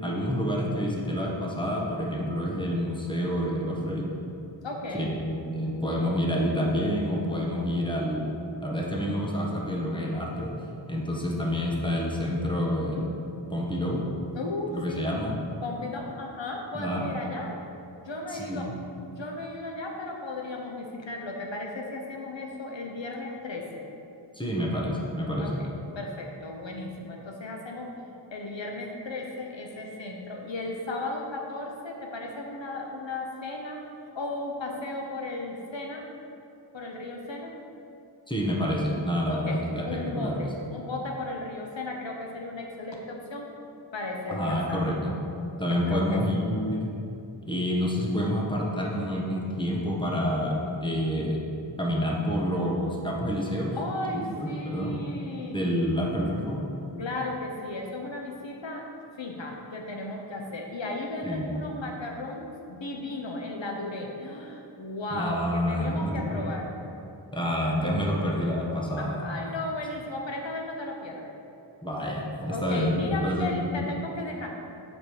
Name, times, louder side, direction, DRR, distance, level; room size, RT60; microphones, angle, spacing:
voice 1, 0.0-4.1 4.9-8.3 8.6-10.6 10.9-13.1 13.5-14.1 14.7-15.4 16.7-17.1 18.3-18.7 24.3-25.6 38.3-40.5 44.3-45.2 45.6-46.9 47.4-51.5 51.8-53.8 54.1-55.0 55.5-56.6 61.2-61.5 65.1-66.5 67.3-69.2 71.8-73.7, equal, 10° left, -3 dB, 1.3 m, -28 dB
voice 2, 4.6-5.1 14.4-15.2 15.6-17.6 18.0-18.7 19.1-23.8 25.4-27.9 28.3-33.8 34.2-36.1 36.7-37.6 39.3-43.5 43.9-45.0 45.6-46.2 53.7-55.5 57.0-66.7 69.0-71.3 72.5-74.5, left 2 dB, 80° left, 1 dB, 0.9 m, -35 dB
7.2 x 5.3 x 4.8 m, 2.7 s
wide cardioid pair, 45°, 44 cm